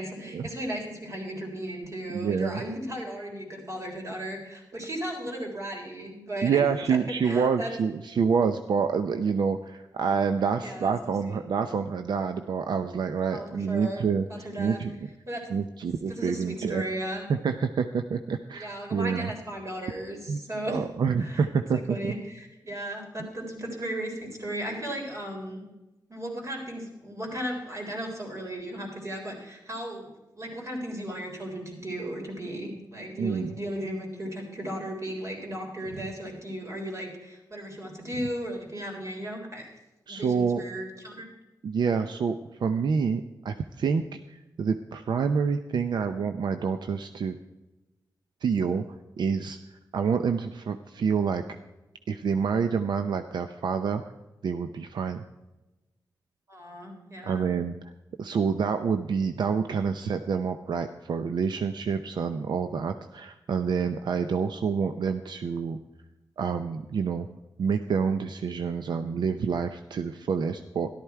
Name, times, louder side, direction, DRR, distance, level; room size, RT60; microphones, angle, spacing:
voice 1, 0.0-6.6 6.9-7.7 10.6-10.9 11.3-11.4 13.3-14.8 15.3-15.4 16.1-17.2 18.5-20.8 21.2-21.4 21.7-25.6 26.1-30.1 30.3-39.7 40.1-41.3 56.5-57.5, right 1 dB, 45° right, 1 dB, 3.5 m, -36 dB
voice 2, 2.1-2.6 6.4-14.9 15.5-16.8 17.3-19.3 20.3-20.4 20.7-22.1 33.2-33.5 40.1-40.6 41.6-44.0 44.3-47.4 48.4-48.8 49.2-51.4 52.1-54.0 54.4-55.2 57.2-57.9 58.2-65.8 66.4-67.3 67.6-70.9, right 6 dB, 85° right, 8 dB, 0.6 m, -27 dB
13.5 x 12.0 x 4.6 m, 1.1 s
wide cardioid pair, 120°, 7 cm